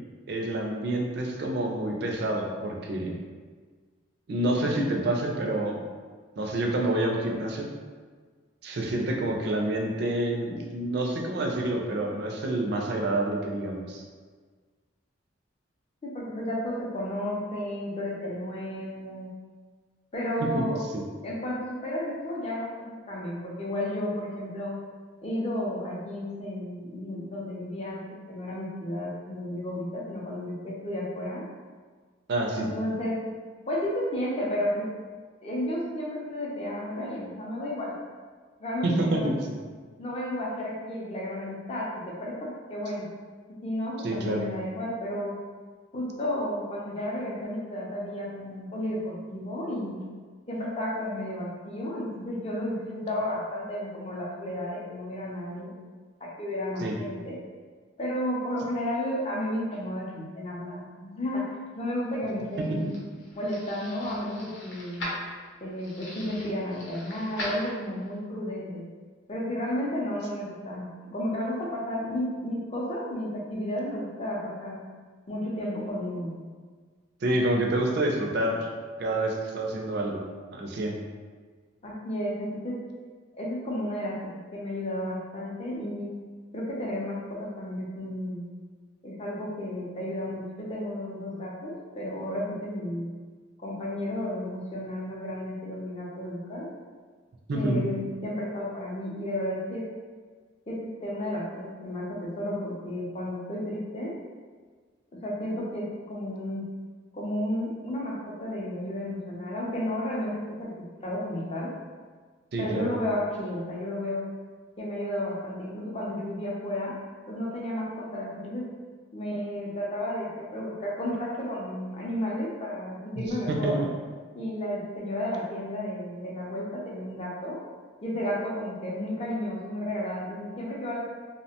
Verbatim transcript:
el ambiente es como muy pesado porque no sé si te pase, pero no sé, yo cuando voy a un gimnasio se siente como que el ambiente, no sé cómo decirlo, pero no es el más agradable que digamos. Sí, porque pues ya todos se conocen, tú eres el nuevo, pero Sí. en cuanto superas eso ya bastante cambia, porque igual yo, por ejemplo, he ido a gyms en donde vivía antes, que no era mi ciudad donde vivo ahorita, sino cuando me fui a estudiar fuera. Ah, sí. Entonces, pues sí se siente, pero pues eh, yo siempre he sido de que, ah, me vale, o sea, me da igual. Realmente no, Sí, no vengo a hacer aquí la gran amistad. Si se presta, pues qué bueno. Y si no, pues sí, también me claro. da igual, pero justo cuando ya regresé a mi ciudad había como un polideportivo y siempre estaba como medio vacío, entonces yo lo disfrutaba bastante en como la soledad de que no hubiera nadie, aquí hubiera más Sí. gente, pero por lo general a mí me incomoda que me estén hablando, o sea, no me gusta que me estén molestando a menos de que eh, pues sí me pidan hacer nada o algo como muy prudente. Pero si realmente no, no me gusta. Como que me gusta pasar mis, mis cosas, mis actividades, me gusta pasar mucho tiempo conmigo. Sí, como que te gusta disfrutar cada vez que estás haciendo algo al cien. Así es. Entonces, esa es como una de las cosas que me ha ayudado bastante y creo que tener mascotas también es un, es algo que te ayuda mucho. Yo tengo dos gatos, pero ahora sí que mi compañero emocional más grande ha sido mi gato Lucas, que siempre ha estado para mí y de verdad que es, que es este, una de las cosas que más atesoro porque cuando estoy triste, o sea, siento que es como un, como un, una mascota de ayuda emocional, aunque no realmente esté certificado como tal, Sí, pero yo lo claro. veo así, o sea, yo lo veo que me ha ayudado bastante. Incluso cuando yo vivía afuera, pues no tenía mascotas, entonces me trataba de siempre buscar contacto con animales para sentirme mejor. Y la señora de la tienda de, de la vuelta tenía un gato, y ese gato como que muy cariñoso, muy regalado, entonces siempre que iba a la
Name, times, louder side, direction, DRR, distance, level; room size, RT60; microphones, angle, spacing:
voice 1, 0.3-3.2 4.3-5.8 6.4-7.7 8.6-14.0 20.4-20.7 20.9-21.0 32.3-32.7 38.8-39.3 44.0-44.4 56.8-57.0 62.6-62.8 77.2-78.7 79.0-80.2 80.5-81.0 97.5-97.9 112.5-112.9 123.2-123.9, right 1 dB, 55° right, 0 dB, 0.4 m, -28 dB
voice 2, 16.0-19.3 20.1-20.8 21.2-24.8 25.2-28.0 28.3-31.5 32.6-33.2 33.7-35.0 35.4-38.0 38.6-39.3 40.0-43.1 43.6-45.4 45.9-50.0 50.5-55.7 56.2-57.4 58.0-61.5 61.7-63.0 63.3-65.1 65.6-68.8 69.3-74.8 75.3-76.3 81.8-82.8 83.3-86.1 86.5-88.5 89.0-93.1 93.6-96.7 97.5-99.9 100.7-104.2 105.1-106.7 107.1-110.8 111.0-111.7 112.6-114.3 114.8-117.0 117.3-118.7 119.1-123.8 124.3-127.6 128.0-131.0, left 1 dB, 30° left, -4 dB, 0.5 m, -32 dB
sound 1, 62.2-68.2, left 1 dB, 65° left, 0.7 m, -40 dB
2.7 x 2.1 x 2.8 m, 1.5 s
head